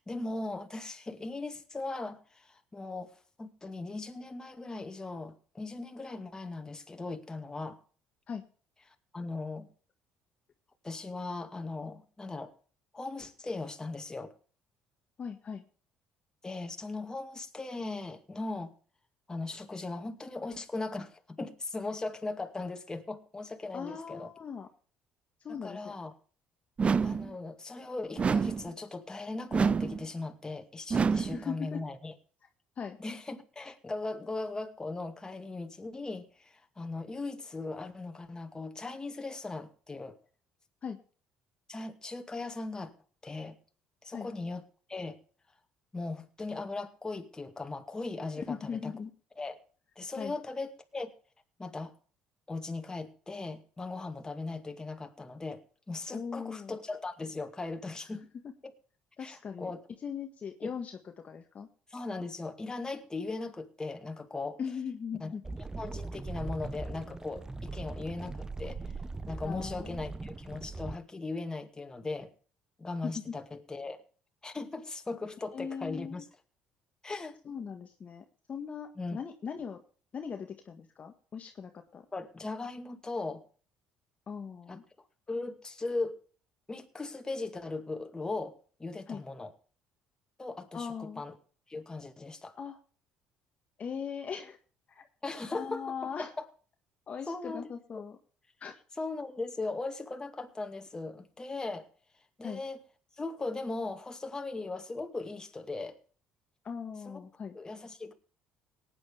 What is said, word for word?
でも、私、イギリスは、もう、本当ににじゅうねんまえぐらい以上、にじゅうねんぐらい前なんですけど、行ったのは、はい。あの、私は、あの、なんだろう、ホームステイをしたんですよ。はい。はい。で、そのホームステイの、あの、食事が本当に美味しくなかったんです。申し訳なかったんですけど、申し訳ないんですけど。ああ、そうだかなんですね。ら、あの、それをいっかげつはちょっと耐えれなくなってきてしまって、いっしゅう、にしゅうかんめぐらいに。はい。語学語学学校の帰り道に、あの、唯一あるのかな、こう、チャイニーズレストランっていう、はい。チャ中華屋さんがあって、そはい。こに寄って、もう本当に脂っこいっていうか、まあ、濃い味が食べたくて、で、そはい。れを食べて、またお家に帰って、晩ご飯も食べないといけなかったので、もうすっごく太おー、っちゃったんですよ、帰るときに。確かに。こう、いちにちいよん食とかですか？ そうなんですよ。いらないって言えなくって、なんかこう、なん日本人的なもので、なんかこう、意見を言えなくって、なんか申し訳ないっていう気持ちと、はっきり言えないっていうので、我慢して食べて、すごく太っえて帰りましー、た。そうなんですね。そんな、うん。何、何を、何が出てきたんですか？美味しくなかった。じゃがいもと、ああ、あと、フルーツ、ミックスベジタルブルを茹でたはい。ものと、あと食パンあっていう感じでした。あ、あ、ええー、ああ、美味しそうくなさなんです。そそうなんですよ。美味しくなかったんです。で、う。はい。で、すごく、でも、ホストファミリーはすごくいい人で、ああ、すごくはい。優しい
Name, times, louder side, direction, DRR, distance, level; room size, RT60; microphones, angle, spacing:
voice 1, 0.0-7.8 9.1-9.7 10.8-12.5 12.9-14.3 16.4-18.7 19.3-24.3 25.5-26.1 27.0-32.1 33.0-40.2 41.7-42.9 43.2-43.6 44.0-44.6 44.9-45.2 45.9-48.9 49.4-49.6 50.0-51.1 51.6-51.9 52.5-58.3 58.6-58.7 59.2-59.8 60.6-60.7 61.9-64.6 65.2-65.3 65.8-68.9 69.3-72.3 72.8-74.0 74.4-76.3 77.0-77.4 79.0-79.2 82.1-83.5 84.7-84.8 85.3-86.2 86.7-89.5 90.4-91.3 91.7-92.6 95.2-96.5 97.3-97.7 97.9-98.0 99.0-101.9 102.4-102.8 103.2-106.0 107.1-107.2 107.5-108.1, left 3 dB, 20° left, 6 dB, 2.3 m, -38 dB
voice 2, 15.2-15.6 23.7-24.7 25.4-25.9 31.1-31.8 32.8-33.0 40.8-41.0 44.1-44.3 48.4-49.1 50.2-50.3 56.1-56.7 59.2-59.7 60.0-61.7 64.6-65.4 69.4-70.0 73.0-73.3 75.5-76.2 77.4-79.8 80.1-82.0 84.3-84.8 89.1-89.2 90.7-91.2 92.6-92.8 93.8-94.6 94.9-96.3 97.1-98.2 98.6-98.7 102.4-102.6 106.6-107.6, left 6 dB, 45° left, 5 dB, 1.6 m, -39 dB
sound 1, 26.8-27.3 28.2-28.7 29.5-30.0 30.9-31.4, right 5 dB, 35° right, 0.5 m, -27 dB
sound 2, 65.4-71.0, right 3 dB, 15° right, 1.1 m, -40 dB
18.5 x 9.3 x 3.5 m, 0.40 s
supercardioid pair, 70°, 4 cm